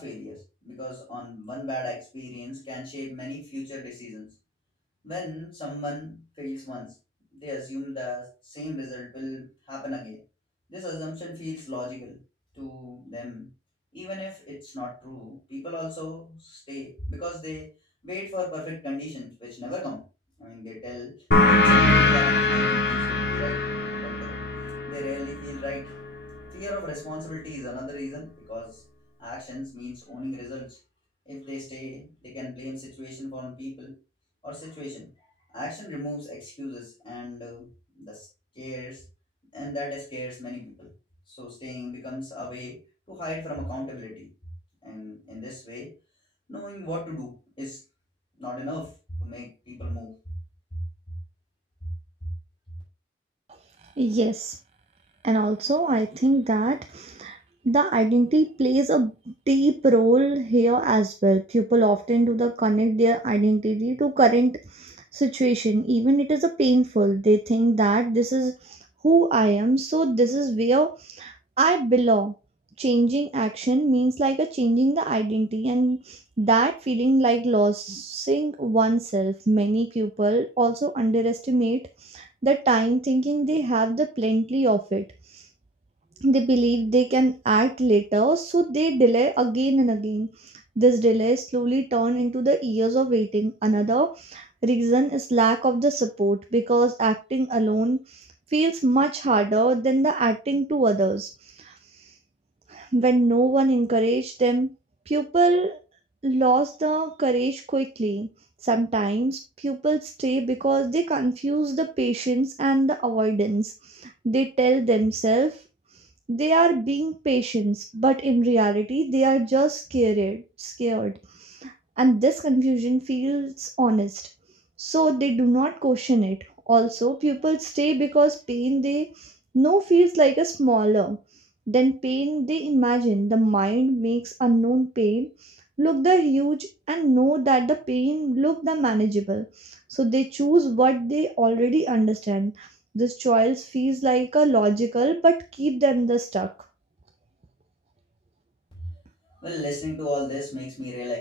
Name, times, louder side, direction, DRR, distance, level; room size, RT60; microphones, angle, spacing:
voice 1, 0.0-4.3 5.0-6.9 7.3-10.2 10.7-12.2 12.5-13.5 13.9-17.7 18.0-20.0 20.4-21.2 21.4-23.7 23.9-24.4 24.8-26.0 26.5-28.8 29.2-30.8 31.3-34.0 34.4-35.1 35.5-37.7 37.9-38.3 38.6-39.0 39.5-40.9 41.3-42.8 43.1-44.3 44.8-45.9 46.5-47.8 48.4-50.3 50.7-51.2 51.8-51.9 52.2-52.3 148.7-148.9 149.4-151.2, left 1 dB, 30° left, -7 dB, 3.7 m, -36 dB
sound 1, 21.3-26.5, left 2 dB, 65° left, 3.2 m, -22 dB
voice 2, 54.0-54.5 55.2-57.4 57.6-59.1 59.5-72.3 72.8-85.5 86.2-102.1 102.7-104.7 105.1-105.8 106.2-108.3 108.6-115.6 116.3-124.2 124.8-126.4 126.7-131.2 131.7-136.6 136.9-142.7 142.9-146.5, right 2 dB, 35° right, 6 dB, 0.5 m, -22 dB
7.2 x 6.2 x 3.6 m, 0.28 s
head